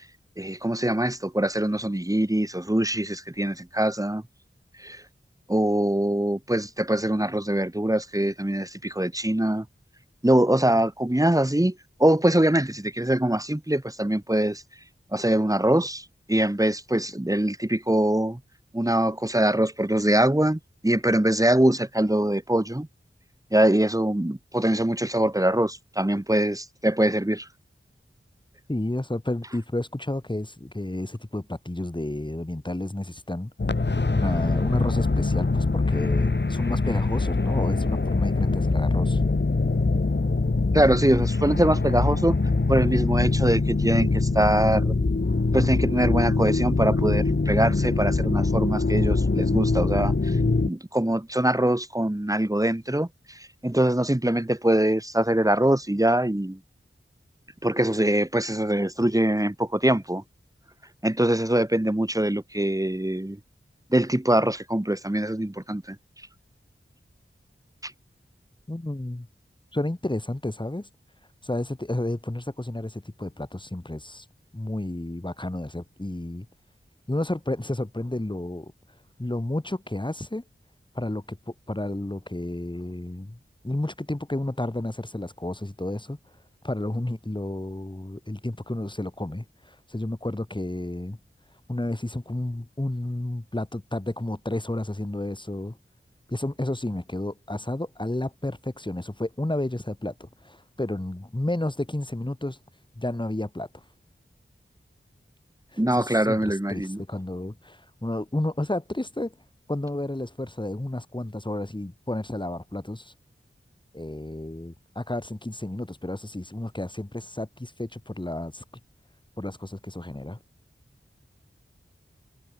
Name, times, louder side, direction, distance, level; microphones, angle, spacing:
voice 1, 0.4-4.2 4.8-5.0 5.5-9.7 10.2-11.7 12.0-14.6 15.1-18.4 18.7-22.9 23.5-27.5 40.7-42.4 42.7-44.9 45.5-50.4 50.6-56.6 57.6-60.2 61.0-63.4 63.9-66.0 67.8-67.9 105.8-107.0, right 1 dB, 15° right, 2.8 m, -23 dB
voice 2, 28.7-33.5 34.1-39.2 68.7-69.3 69.7-70.9 71.4-74.2 74.5-76.5 77.1-78.7 79.2-80.4 80.9-83.4 83.6-86.2 86.6-91.2 91.7-95.8 96.3-102.6 102.9-103.8 105.7-109.4 109.7-113.1 113.9-118.6 119.4-120.4, left 1 dB, 20° left, 3.2 m, -31 dB
sound 1, 33.6-50.7, left 3 dB, 55° left, 2.7 m, -23 dB
wide cardioid pair, 65°, 21 cm